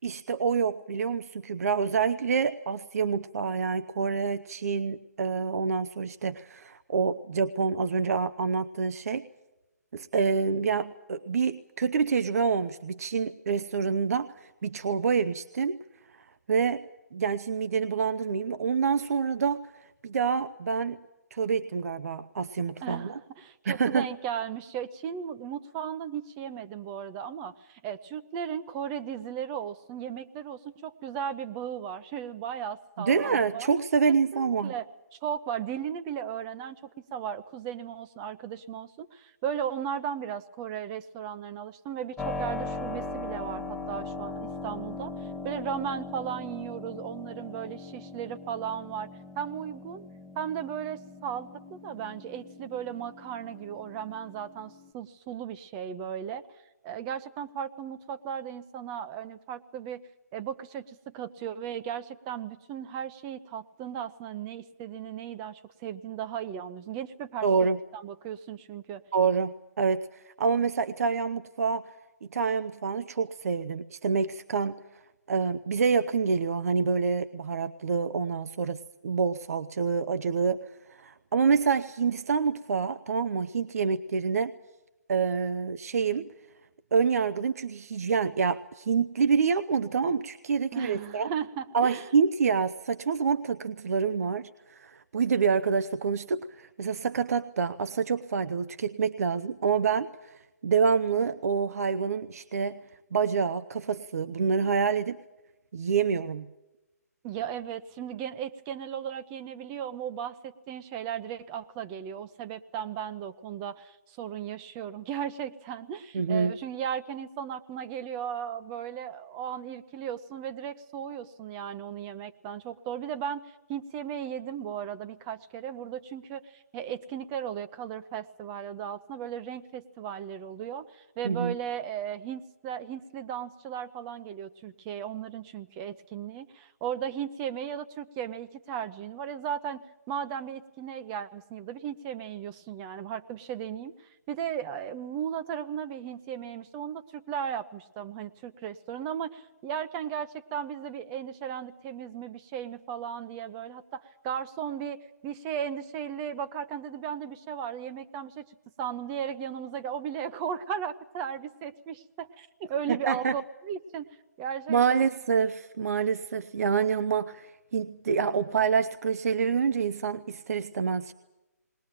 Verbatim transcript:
İşte o yok biliyor musun Kübra? Özellikle Asya mutfağı yani Kore, Çin, e, ondan sonra işte o Japon az önce a- anlattığın şey. E, ya bir kötü bir tecrübe olmuştu. Bir Çin restoranında bir çorba yemiştim ve yani şimdi mideni bulandırmayayım. Ondan sonra da bir daha ben tövbe ettim galiba Asya mutfağına. Kötü denk gelmiş. Ya Çin mu- mutfağından hiç yemedim bu arada ama e, Türklerin Kore dizileri olsun, yemekleri olsun çok güzel bir bağı var. Şöyle bayağı Değil sağlam bir mi? bağ. Çok seven insan var. Kesinlikle çok var. Dilini bile öğrenen çok insan var. Kuzenim olsun, arkadaşım olsun. Böyle onlardan biraz Kore restoranlarına alıştım ve birçok yerde şubesi bile var hatta şu an İstanbul'da. Böyle ramen falan yiyoruz. Onların böyle şişleri falan var. Hem uygun hem de böyle sağlıklı da bence etli böyle makarna gibi o ramen zaten su- sulu bir şey böyle. E, Gerçekten farklı mutfaklar da insana hani farklı bir e, bakış açısı katıyor ve gerçekten bütün her şeyi tattığında aslında ne istediğini, neyi daha çok sevdiğini daha iyi anlıyorsun. Geniş bir Doğru. perspektiften bakıyorsun çünkü. Doğru. Evet. Ama mesela İtalyan mutfağı, İtalyan mutfağını çok sevdim. İşte Meksikan e, bize yakın geliyor. Hani böyle baharatlı, ondan sonra s- bol salçalı, acılı. Ama mesela Hindistan mutfağı, tamam mı? Hint yemeklerine e, şeyim, ön yargılıyım çünkü hijyen. Ya Hintli biri yapmadı, tamam mı? Türkiye'deki bir restoran. Ama Hint ya saçma sapan takıntılarım var. Bugün de bir arkadaşla konuştuk. Mesela sakatat da aslında çok faydalı, tüketmek lazım. Ama ben devamlı o hayvanın işte bacağı, kafası bunları hayal edip yiyemiyorum. Ya evet, şimdi gen- et genel olarak yenebiliyor ama o bahsettiğin şeyler direkt akla geliyor. O sebepten ben de o konuda sorun yaşıyorum gerçekten. Hı hı. Ee, çünkü yerken insan aklına geliyor böyle o an irkiliyorsun ve direkt soğuyorsun yani onu yemekten. Çok doğru. Bir de ben Hint yemeği yedim bu arada birkaç kere. Burada çünkü e, etkinlikler oluyor. Color Festival adı altında böyle renk festivalleri oluyor. Hı Ve hı. böyle e, Hintli, Hintli dansçılar falan geliyor Türkiye'ye. Onların çünkü etkinliği. Orada Hint yemeği ya da Türk yemeği iki tercihin var. E zaten madem bir etkinliğe gelmişsin yılda bir Hint yemeği yiyorsun yani farklı bir şey deneyeyim. Bir de e, Muğla tarafında bir Hint yemeği yemiştim. Onu da Türkler yapmıştım hani Türk restoranı ama yerken gerçekten biz de bir endişelendik temiz mi bir şey mi falan diye böyle. Hatta garson bir bir şeye endişeli bakarken dedi bende bir şey vardı yemekten bir şey çıktı sandım diyerek yanımıza gel. O bile korkarak servis etmişti. Öyle bir algı olduğu için gerçekten. Maalesef, maalesef yani ama Hint, ya o paylaştıkları şeyleri görünce insan ister istemez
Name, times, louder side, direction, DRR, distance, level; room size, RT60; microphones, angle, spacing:
voice 1, 0.0-9.2 9.9-15.8 16.5-16.8 17.1-19.7 20.0-21.0 21.3-23.2 23.6-24.1 33.0-34.7 67.4-67.8 69.1-71.9 72.3-74.8 75.3-80.6 80.9-84.6 85.1-86.3 86.9-91.3 91.7-102.8 103.1-105.2 105.7-106.5 116.1-116.5 131.2-131.5 162.9-163.3 164.7-171.1, right 5 dB, 60° right, 11 dB, 0.8 m, -27 dB
voice 2, 22.8-33.7 34.3-34.8 35.1-36.8 37.1-49.1 49.4-50.0 50.4-56.4 56.8-60.0 60.3-67.7 67.9-69.0 90.7-92.1 107.2-143.9 144.3-158.5 158.8-164.1 164.4-165.0, right 9 dB, 20° right, 12 dB, 0.9 m, -36 dB
Keyboard (musical), 42.2-54.9, left 3 dB, 5° left, 1.0 m, -40 dB
20.5 x 19.0 x 9.1 m, 1.0 s
hypercardioid pair, 155°, 9 cm